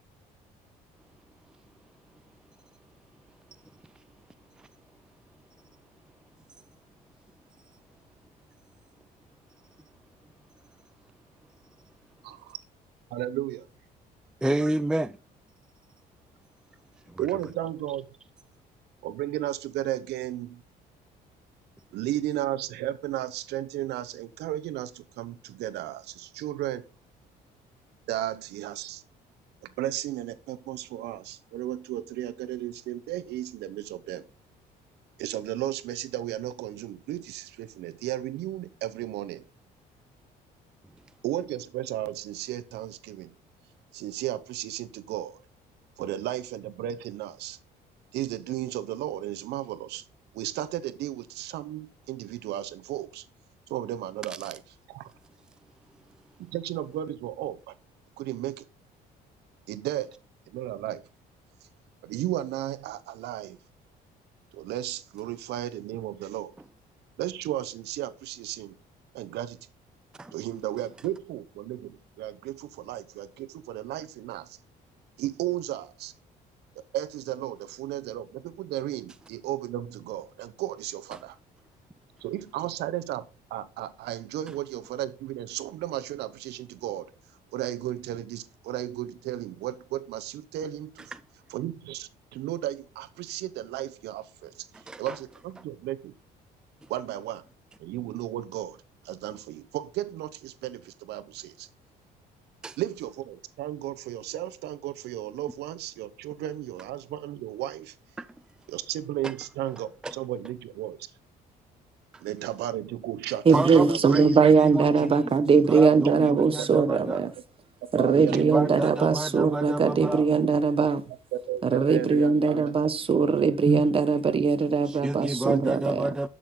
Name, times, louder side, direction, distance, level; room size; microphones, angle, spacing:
voice 1, 12.2-12.6 13.1-13.7 17.2-18.0 19.0-20.6 21.9-26.8 28.1-29.0 29.6-34.2 35.2-39.4 41.2-43.3 43.9-45.4 46.0-47.6 48.1-50.0 50.3-53.2 53.7-54.6 54.9-55.1 56.4-57.7 58.2-58.7 59.7-60.1 60.5-61.0 62.0-63.6 64.5-66.5 67.2-68.7 69.1-69.6 70.3-74.6 75.2-76.1 76.9-81.4 82.2-87.1 87.5-91.1 91.5-94.7 95.0-96.1 96.9-97.4 97.8-98.8 99.0-101.7 102.8-107.9 108.7-111.1 112.2-114.0 116.0-116.8 117.1-117.3 118.0-118.6 121.3-122.7, right 13 dB, 80° right, 0.9 m, -34 dB
voice 2, 14.4-15.2 17.1-17.3 70.2-70.3 81.1-81.2 91.1-91.2 94.7-95.2 102.6-102.8 108.2-108.3 109.2-109.3 110.0-110.1 113.5-115.3 115.7-117.3 118.1-120.3 124.9-126.3, right 1 dB, 5° right, 0.4 m, -30 dB
voice 3, 113.4-117.3 117.9-121.0 121.6-126.0, right 5 dB, 35° right, 1.2 m, -21 dB
12.0 x 6.2 x 3.8 m
cardioid pair, 110°, 17 cm